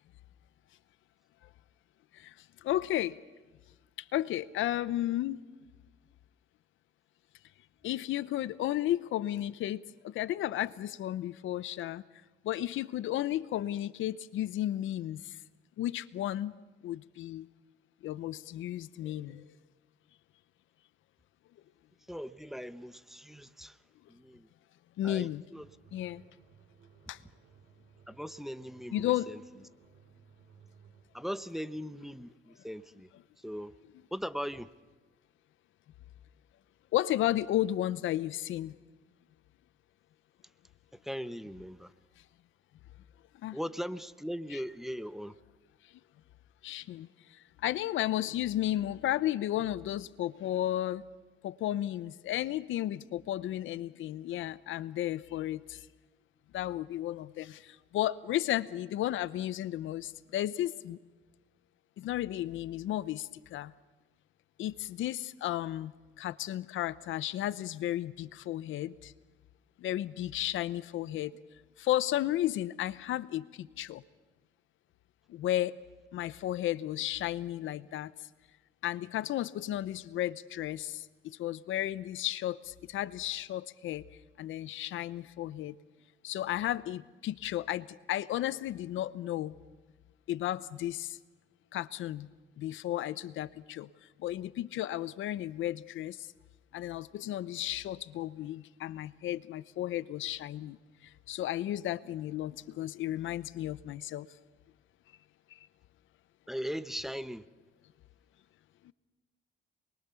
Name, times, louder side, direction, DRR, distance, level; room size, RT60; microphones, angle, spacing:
voice 1, 2.6-3.2 4.1-5.4 7.8-12.0 12.4-15.4 15.8-16.5 16.8-17.5 18.0-19.4 25.0-25.4 25.9-26.2 27.1-27.2 28.9-29.3 36.9-38.8 43.4-43.6 44.5-44.6 46.6-51.0 51.4-55.9 56.5-61.0 62.0-63.7 64.6-69.1 69.8-71.3 71.8-74.0 75.3-75.8 76.1-78.1 78.8-84.0 84.4-85.8 86.2-89.5 90.3-91.2 91.7-92.3 92.6-93.9 94.2-96.3 96.7-100.8 101.0-104.3 105.5-105.6 108.8-108.9, left 13 dB, 80° left, 17 dB, 0.8 m, -33 dB
voice 2, 22.1-23.8 24.1-24.5 25.0-25.7 28.1-29.4 31.1-33.1 33.4-33.7 34.1-34.7 41.0-41.9 43.5-45.3 106.5-107.4, equal, ahead, 12 dB, 1.0 m, -39 dB
sound 1, 25.6-31.2, right 6 dB, 80° right, 4.3 m, -60 dB
28.0 x 22.0 x 7.0 m, 1.2 s
cardioid pair, 90°, 20 cm